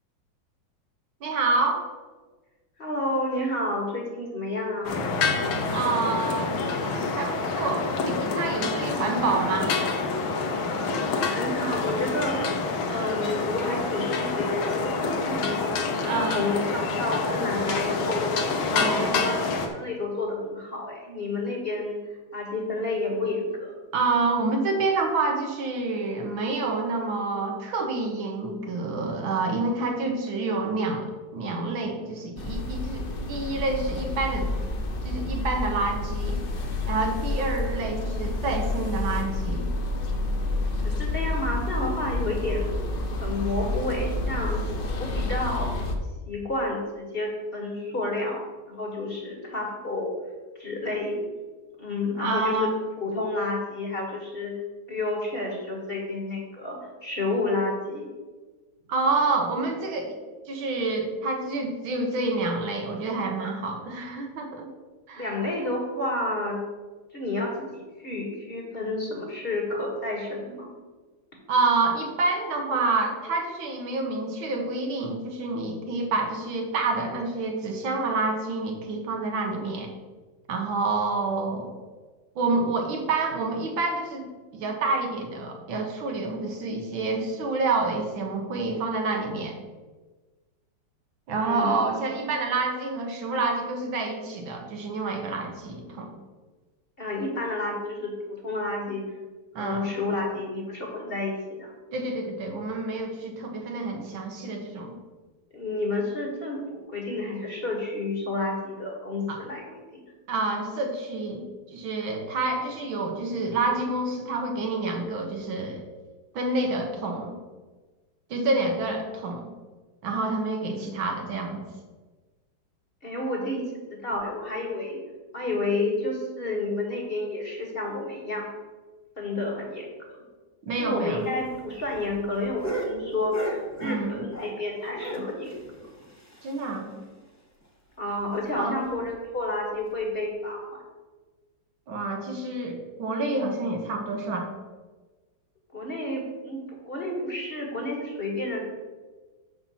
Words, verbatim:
你好，Hello，你好，最近怎么样啊？呃，还不错。你平常有注意环保吗？还好，我觉得，嗯，我还挺喜欢人的，像我们学校自然来说，呃，我觉得分类都做得很好，诶，你们那边垃圾分类严不严格？啊、我们这边的话就是没有那么特别严格，呃，因为它就只有两两类，就是一一就是第一类是一般的，就是一般的垃圾，然后第二类就是再生的垃圾。只是这样吗？这样的话有一点很模糊诶，像我比较习惯直接分塑料，然后就是 cardboard 纸类，嗯，然后就是啊、普通垃圾，还有就是 bio trash，就这边那个食物垃圾。哦，我们这个就是它就只有这两类，我觉得还蛮好的。两类的话，就你要自己去区分什么是可再生的吗？啊、一般的话，它就是也没有明确的规定，就是你可以把这些大的那些纸箱的垃圾，你可以放在那里面。然后我们我一般我们一般都是比较大一点的要处理的，或者是一些塑料的一些，我们会放在那里面。然嗯，后像一般的垃圾和食物垃圾都是在一起的，就是另外一个垃圾桶。呃，一般的垃圾就是普通的垃圾和嗯。食物垃圾，你不是混在一起的。对对对对对，我们没有就是特别分得很详细的这种。你们是政府规定的，还是社区收垃圾的公司来规定啊？啊、社区就是它就是有就是垃圾公司，它会给你两个就是分类的桶，就这两个桶，然后他们会给其他的这样子。哎，我第一次知道，哎，我还以为，我还以为就是你们那边也是像我们一样分得很严格。没其实我们应有没有，该不算严格了，因为我听说日嗯，本那边才是很严格真的啊，啊，而且好像哦，说扔错垃圾会被罚款。哇，其实国内好像也差不多是吧？国内，嗯，不国内不是，国内是随便扔，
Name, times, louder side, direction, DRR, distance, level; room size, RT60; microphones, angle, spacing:
voice 1, 1.2-1.9 5.7-9.7 16.0-16.4 18.7-19.2 23.9-34.5 35.0-36.4 36.9-39.7 52.2-52.7 58.9-60.2 60.5-64.7 65.1-65.3 71.5-79.9 80.5-81.7 82.4-89.6 91.3-96.1 99.6-99.9 101.9-105.0 109.3-109.4 110.3-111.5 111.7-115.8 116.3-117.4 118.3-119.5 120.0-121.6 130.6-131.3 133.8-134.2 136.4-136.9 138.5-138.8 141.9-144.5, right 3 dB, 75° right, 2 dB, 2.0 m, -28 dB
voice 2, 2.8-5.0 11.1-12.4 12.9-16.6 17.0-18.3 18.7-22.0 22.3-23.7 40.8-42.7 43.2-44.6 45.0-45.7 46.3-50.1 50.6-51.2 51.8-52.7 53.0-54.5 54.9-58.1 65.2-66.6 67.1-70.7 91.4-91.8 97.0-99.0 99.6-101.7 105.5-110.0 120.7-120.9 123.0-123.6 123.9-125.0 125.3-128.5 129.2-129.9 130.8-135.6 138.0-140.6 145.7-148.7, left 2 dB, 30° left, -1 dB, 1.7 m, -30 dB
sound 1, 4.8-19.7, left 4 dB, 85° left, 1.9 m, -27 dB
sound 2, 32.4-45.9, left 2 dB, 60° left, 0.5 m, -29 dB
sound 3, 131.2-134.6 134.9-136.9 137.2-137.3 137.6-137.7 138.1-138.2 138.8-139.1 139.9-140.0, right 1 dB, 15° left, 0.7 m, -37 dB
5.9 x 5.8 x 6.9 m, 1.3 s
omnidirectional pair, 2.2 m